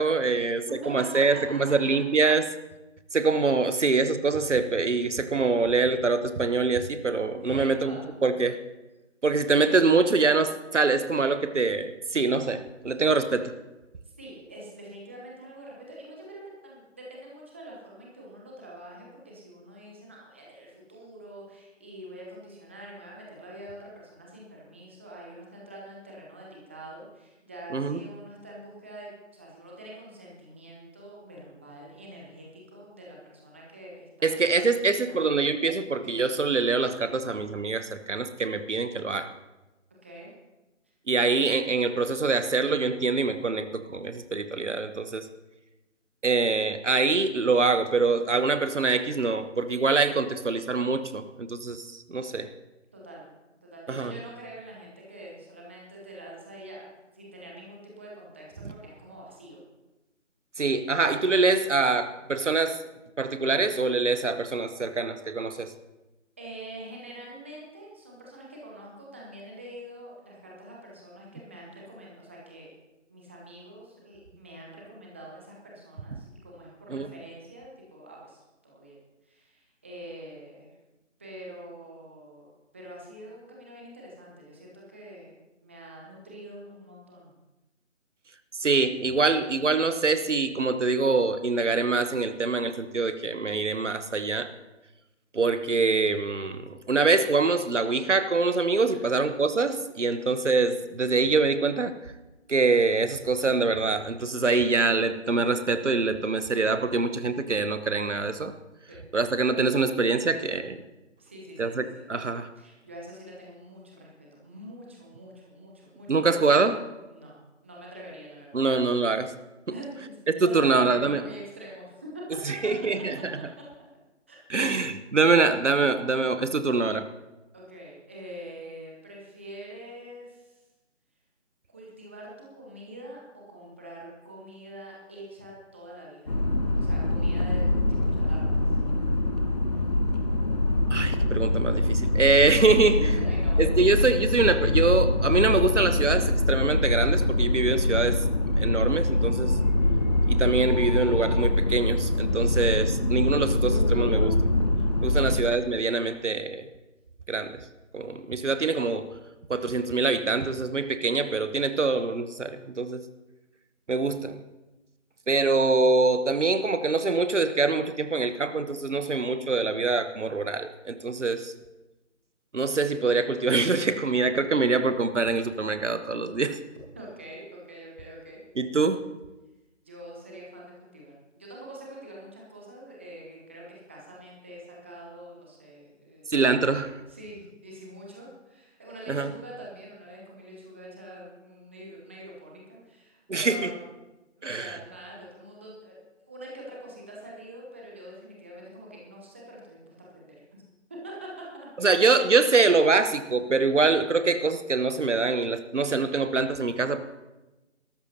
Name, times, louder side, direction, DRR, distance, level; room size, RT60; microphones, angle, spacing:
voice 1, 0.0-2.5 3.1-8.6 9.2-13.5 27.7-28.0 34.2-39.3 41.1-45.3 46.2-52.5 53.9-54.1 60.6-62.8 63.2-65.7 76.9-77.1 88.6-94.5 95.3-102.0 102.5-108.5 109.1-110.8 111.6-111.8 112.1-112.5 116.1-116.8 118.5-119.3 120.4-121.2 122.5-123.3 124.5-127.1 140.9-143.0 143.6-148.2 148.6-149.5 150.2-154.5 155.0-156.7 157.3-157.6 157.9-159.1 159.5-163.0 163.9-164.4 165.3-171.5 172.5-176.6 178.6-179.0 186.3-186.9 189.1-189.3 193.3-193.7 194.4-194.8 201.8-207.0, right 3 dB, 70° right, 11 dB, 1.1 m, -24 dB
voice 2, 0.8-2.0 3.7-3.8 7.4-8.2 14.2-35.4 40.0-40.3 50.1-50.2 52.9-53.3 53.6-56.9 57.1-59.6 66.4-72.7 73.1-79.0 79.2-80.8 81.2-87.3 98.8-99.1 100.1-100.3 108.9-109.0 111.2-112.0 112.6-116.1 117.1-118.6 119.7-122.7 123.7-123.8 124.3-124.6 127.5-130.6 131.7-136.4 136.7-138.8 142.2-142.4 142.8-143.8 155.0-155.4 176.9-178.4 179.8-186.3 187.1-193.8 194.4-196.0 196.3-200.6 200.9-201.7, right 1 dB, 10° right, -3 dB, 0.9 m, -45 dB
sound 1, 136.3-155.4, left 1 dB, 35° left, 0.7 m, -24 dB
21.0 x 13.0 x 2.8 m, 1.1 s
figure-of-eight pair, 155°, 38 cm